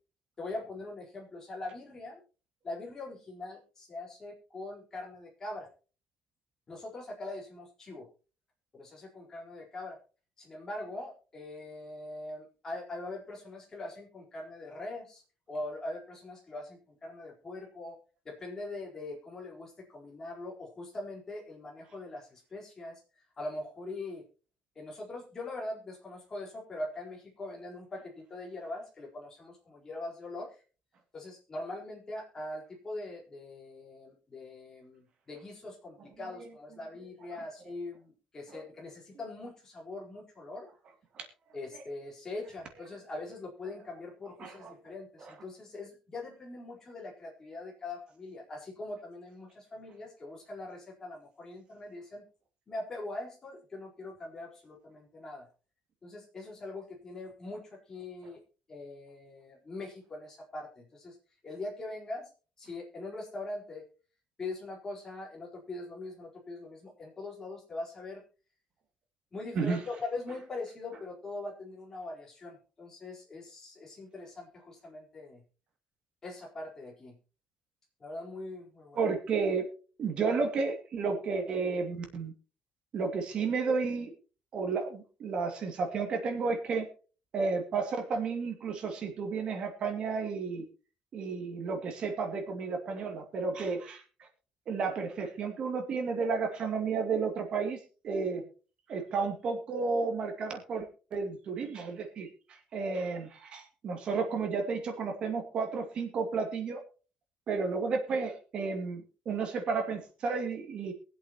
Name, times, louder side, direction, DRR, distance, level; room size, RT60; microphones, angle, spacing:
voice 1, 0.4-2.2 2.6-5.7 6.7-8.1 8.7-10.0 10.4-18.0 18.2-24.2 24.8-30.6 31.1-40.7 41.5-52.2 52.7-55.4 56.0-58.4 58.7-61.2 61.4-62.3 62.6-63.8 64.4-68.2 69.3-75.4 76.2-77.1 78.0-79.1, left 2 dB, 20° left, -2 dB, 4.2 m, -42 dB
voice 2, 44.4-44.7 45.2-45.3 69.5-69.8 79.0-79.7 80.0-82.3 82.9-84.1 84.5-86.9 87.3-90.7 91.1-94.3 94.7-98.4 98.9-106.8 107.5-110.9, right 4 dB, 45° right, 4 dB, 2.4 m, -32 dB
23.0 x 8.0 x 3.0 m, 0.36 s
cardioid pair, 175°, 2 cm